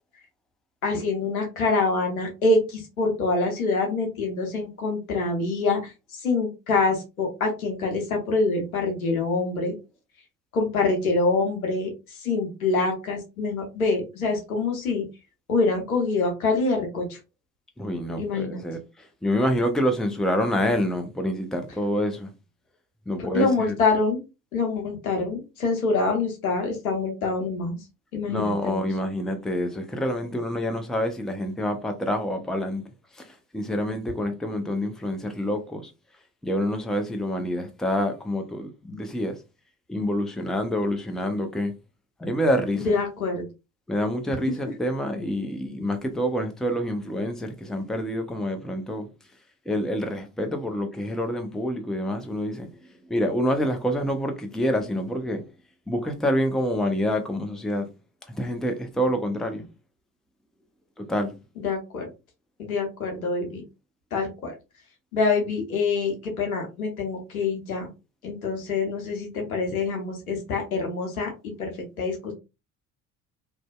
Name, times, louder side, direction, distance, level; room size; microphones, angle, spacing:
voice 1, 0.8-9.7 10.5-11.9 12.2-15.0 15.5-17.2 18.2-18.6 23.1-24.2 24.5-27.8 28.1-28.9 42.7-43.4 61.6-62.1 62.6-63.6 64.1-64.5 65.1-67.9 68.2-71.7 72.0-72.3, left 3 dB, 85° left, 0.8 m, -25 dB
voice 2, 17.8-18.8 19.2-22.3 23.1-23.7 28.3-32.8 33.2-33.3 33.5-35.9 36.4-39.3 39.9-41.7 42.2-43.0 43.9-49.1 49.7-52.7 53.1-55.4 55.9-57.9 58.3-59.6 61.0-61.3, equal, ahead, 0.5 m, -27 dB
2.5 x 2.2 x 2.3 m
figure-of-eight pair, 55°, 42 cm